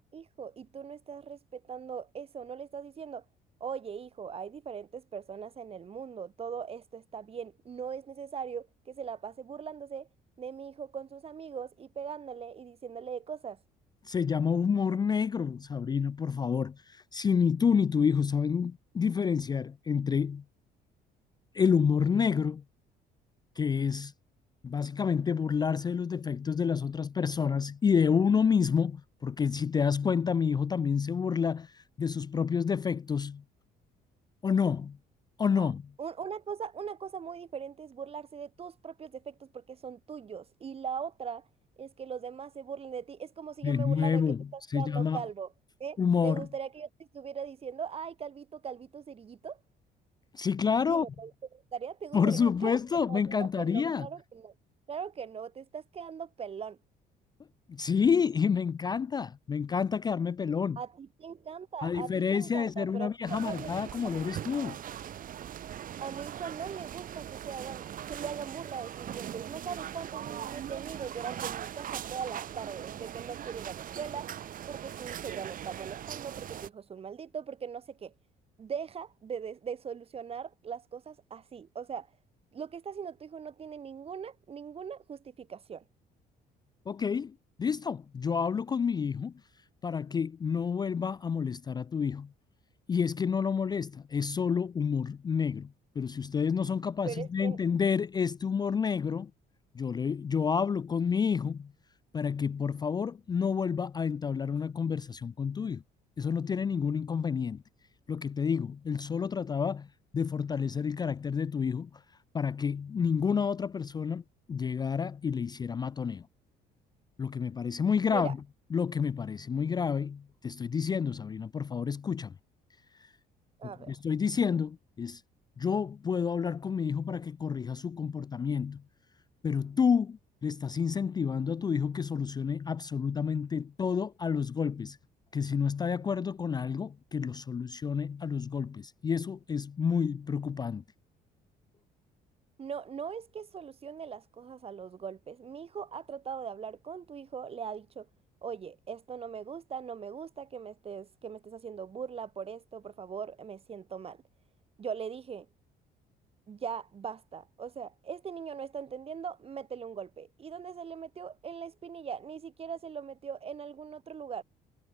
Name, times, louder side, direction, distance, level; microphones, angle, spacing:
voice 1, 0.0-3.2 3.6-10.1 10.4-13.6 35.5-35.7 36.0-41.5 41.8-44.2 44.5-45.5 45.8-46.0 46.2-49.6 50.9-52.8 53.1-54.5 54.9-56.8 60.8-63.1 63.4-63.9 66.0-74.3 74.7-78.1 78.6-82.1 82.5-85.8 97.0-97.6 118.1-118.3 123.6-124.0 142.6-148.1 148.4-154.2 154.8-155.5 156.5-164.4, right 7 dB, 35° right, 1.2 m, -40 dB
voice 2, 14.1-20.4 21.5-22.6 23.6-24.1 24.6-33.4 34.4-35.0 35.4-35.9 43.6-45.2 46.0-46.5 50.3-51.1 52.1-54.1 57.7-60.8 61.8-64.8 86.9-89.3 89.8-92.3 92.9-99.3 99.7-101.7 102.1-105.8 106.2-107.6 108.1-109.9 110.1-111.9 112.3-114.2 114.5-116.2 117.2-118.4 118.7-122.3 123.6-125.2 125.6-128.8 129.4-135.0 135.3-140.8, left 6 dB, 25° left, 0.4 m, -29 dB
sound 1, 63.3-76.7, right 10 dB, 55° right, 2.8 m, -40 dB
cardioid pair, 110°, 17 cm